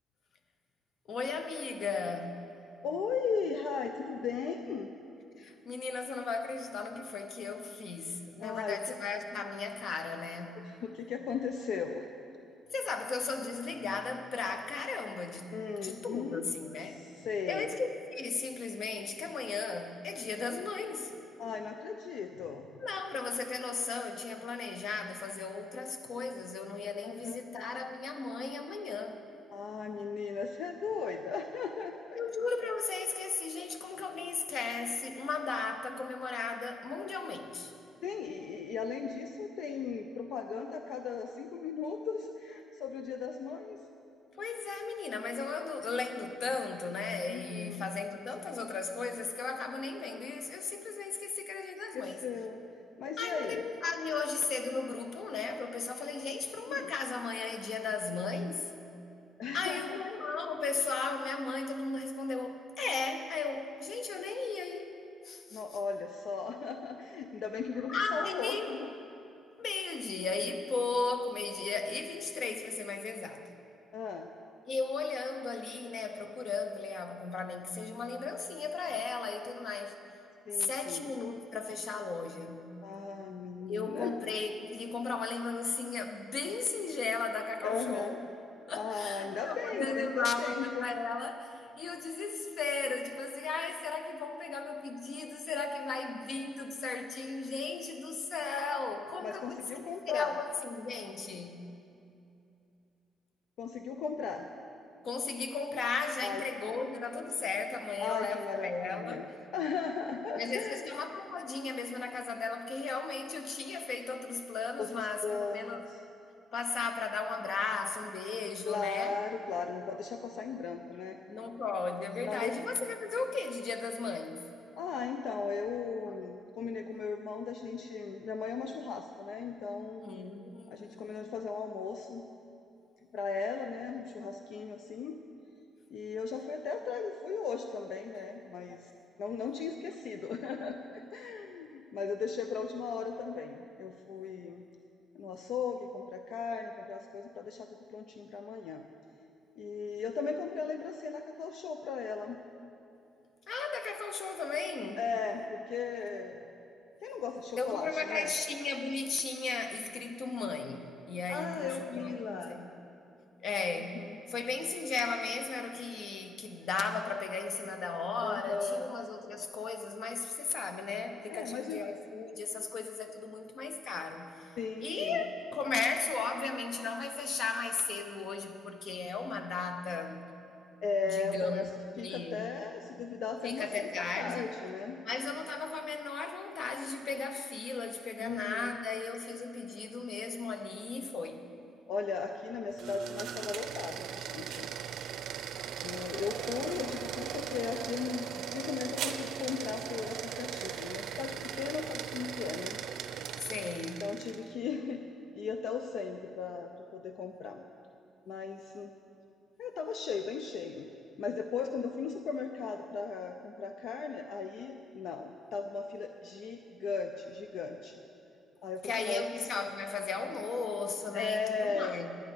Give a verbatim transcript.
Oi, amiga! Oi, Rai, tudo bem? Menina, você não vai acreditar no que foi que eu fiz. Na Ai, o verdade, que, você vai achar a minha cara, né? o que que aconteceu? Você sabe que eu sou desligada pra caramba de, de tudo, Uhum, assim, né? Eu sei. esqueci simplesmente que amanhã é Dia das Mães. Ai, não acredito. Não, pra você ter noção, eu tinha planejado fazer outras coisas. Eu não ia nem visitar a minha mãe amanhã. Ai, menina, você é doida. Eu juro pra você, eu esqueci. Gente, como que alguém esquece uma data comemorada mundialmente? Tem, e, e além disso, tem propaganda a cada cinco minutos sobre o Dia das Mães. Pois é, menina, mas eu ando lendo tanto, né, e Uhum, fazendo tantas outras coisas que eu acabo nem vendo. E eu simplesmente esqueci que era Dia das Mães. esqueceu. Mas e Aí eu mandei aí? mensagem hoje cedo no grupo, né, pro pessoal. Falei, gente, por uma Hum. casa amanhã é Dia das Mães? Aí o meu irmão, o pessoal, minha mãe, todo mundo respondeu, é. Aí eu, gente, eu nem ia aí. No- olha só. Ainda bem que o grupo salvou. Meio-dia e pouco, meio-dia e vinte e três, para ser mais exato. Ah, Eu olhando ali, né, procurando, falei, ah, vou comprar nem que seja uma lembrancinha pra ela e tudo mais. sim, Sete sim. minutos pra fechar a loja. Ai, Eu menina. comprei, consegui comprar uma lembrancinha bem singela da Cacau Aham. Show Ah, ainda pra bem, poder ainda deu levar tempo. pra ela. E o desespero, tipo assim, ai, será que vão pegar meu pedido? Será que vai vir tudo certinho? Gente do céu, como que Mas eu pude conseguiu esquecer algo comprar. assim, gente? Conseguiu comprar. Consegui comprar, já Ai, entregou, já tá tudo certo. Amanhã eu ai, que levo pra maravilha. ela. Mas esse foi só uma pomadinha mesmo na casa dela, porque realmente eu tinha feito outros planos, Outros mas pelo menos planos. passar para dar um abraço, um beijo, né? Claro, claro, não pode deixar passar em branco, né? Não pode, é verdade. E Mas, você vai fazer o quê de Dia das Mães? ah, então, eu combinei com meu irmão da gente. Minha mãe é uma churrasca, né? Então, a Hum, gente combinou de fazer um almoço pra ela, né? Um churrasquinho assim. E eu já fui até atrás, eu fui hoje também, né? Mas não, não tinha esquecido. Mas eu deixei para a última hora também. Eu fui no açougue, comprar carne, comprar as coisas para deixar tudo prontinho para amanhã. E eu também comprei a lembrancinha da Cacau Show para ela. Ah, da Cacau Show também? É, porque quem não gosta de Eu comprei chocolate, uma né? caixinha bonitinha escrito mãe. E aí Ah, com eu vi chocolate. lá. É, foi bem singela mesmo, era o que, que dava pra pegar em cima da hora. Tinha Aham. umas outras coisas, mas você sabe, né? É, Aplicativo mas de o- iFood, essas coisas é tudo muito mais caro. sim, sim. E comércio, obviamente, não vai fechar mais cedo hoje, porque é uma data, É, o digamos comércio fica que até, se duvidar, até fica umas até seis da tarde. tarde, né? Mas eu não tava com a menor vontade de pegar fila, de pegar Uhum. nada. E eu fiz o pedido mesmo ali e foi. Olha, aqui na minha cidade também estava lotado, acredita? Eu, eu fui, eu tive que ir porque aqui não, dificilmente eu consigo comprar por aplicativo. Minha cidade pequena, sabe como que é, né? Então eu Sei. tive que ir até o centro para poder comprar. Mas é, tava cheio, bem cheio. Mas depois, quando eu fui no supermercado para comprar carne, aí não, tava uma fila gigante, gigante. Aí eu Que falei assim, aí o pessoal vai fazer almoço, né, e tudo mais. é,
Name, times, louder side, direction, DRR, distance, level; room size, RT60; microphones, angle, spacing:
voice 1, 1.1-2.4 5.4-10.7 12.7-17.0 17.5-21.1 22.8-29.2 32.1-37.7 44.4-52.2 53.2-58.7 59.5-64.9 65.2-65.6 67.9-68.7 69.6-73.5 74.7-80.0 80.6-82.7 83.7-88.2 88.7-101.7 105.0-109.2 110.4-115.8 116.5-119.1 121.3-124.5 130.0-131.3 153.5-155.0 157.6-162.7 163.4-164.0 164.3-174.5 174.8-180.2 181.1-182.4 183.4-184.5 185.0-191.4 203.4-204.0 218.8-222.1, left 4 dB, 50° left, 7 dB, 0.8 m, -36 dB
voice 2, 2.8-4.9 8.4-9.0 10.6-12.1 15.5-16.4 16.8-17.7 21.4-22.7 27.0-27.4 29.5-32.2 38.0-43.8 47.3-47.8 51.9-52.6 53.0-53.6 56.7-56.9 59.4-60.0 65.5-68.9 73.9-74.3 80.5-81.1 82.8-84.1 87.6-88.2 88.7-90.8 99.2-100.4 103.6-104.5 106.2-106.8 108.0-109.3 109.5-110.8 114.8-116.0 118.7-121.2 122.2-122.5 124.8-130.0 130.7-132.2 133.1-135.2 135.9-138.9 139.2-144.6 145.1-148.9 149.6-152.4 155.0-156.4 157.0-158.3 161.3-162.6 163.9-164.2 168.2-168.9 171.3-171.8 174.6-175.2 180.8-181.7 182.0-185.0 188.2-188.9 191.9-194.7 195.8-202.8 204.0-205.0 205.3-207.6 208.3-208.9 209.6-210.9 211.2-218.0 218.6-219.2 221.1-222.1, left 5 dB, 75° left, 6 dB, 0.5 m, -37 dB
sound 1, 192.7-204.5, right 9 dB, 80° right, 0.5 m, -39 dB
10.5 x 10.0 x 5.2 m, 2.6 s
cardioid pair, 150°, 0 cm